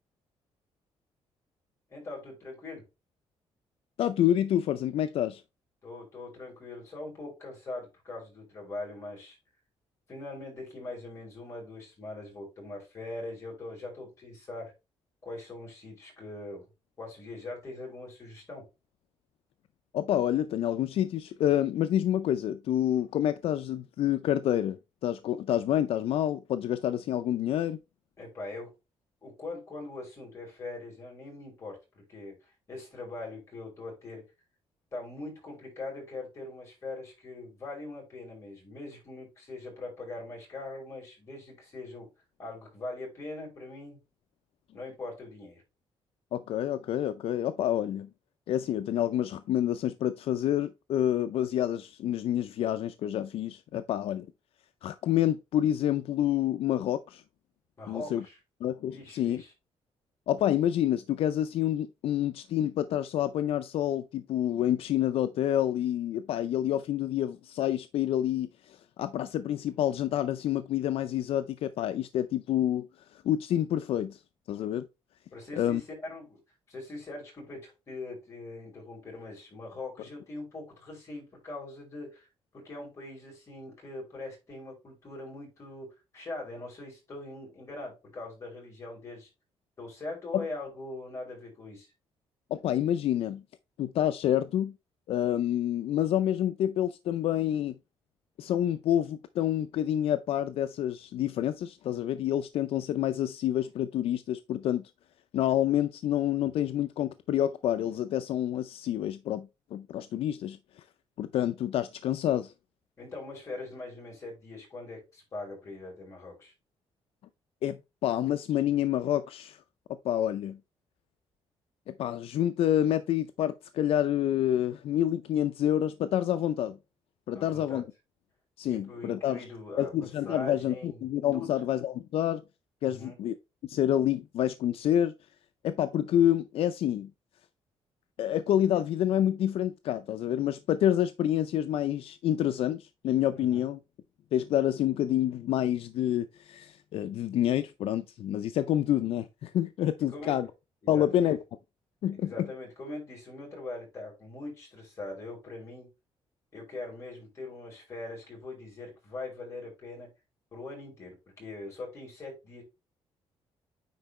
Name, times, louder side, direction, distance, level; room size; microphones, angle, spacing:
voice 1, 1.9-2.8 5.8-9.4 10.1-14.7 15.2-16.6 17.0-18.7 28.2-28.7 29.2-34.2 34.9-42.1 42.4-44.0 44.7-45.6 57.8-58.4 58.9-59.5 75.3-76.4 76.7-82.3 82.5-85.9 86.1-89.3 89.8-91.9 113.0-116.5 127.3-127.8 128.7-131.0 131.3-131.5 132.9-133.2 143.3-143.7 150.1-150.4 150.8-151.3 152.2-155.9 156.5-160.1 160.5-162.6, left 2 dB, 30° left, 5.2 m, -42 dB
voice 2, 4.0-5.4 19.9-27.8 46.3-48.1 48.5-54.3 54.8-57.2 57.9-58.2 58.6-59.4 60.3-72.9 73.1-74.2 74.5-74.9 75.5-75.8 90.3-90.4 92.5-93.4 93.8-94.7 95.1-97.8 98.4-104.8 105.3-110.8 111.2-112.5 117.6-119.6 120.0-120.6 121.9-126.8 127.3-127.8 128.6-129.4 129.8-132.4 132.8-133.3 133.7-135.1 135.6-137.1 138.2-143.8 144.3-150.5 150.9-151.4 152.0-152.5, left 11 dB, 70° left, 0.5 m, -28 dB
9.4 x 4.5 x 3.2 m
cardioid pair, 160°, 10 cm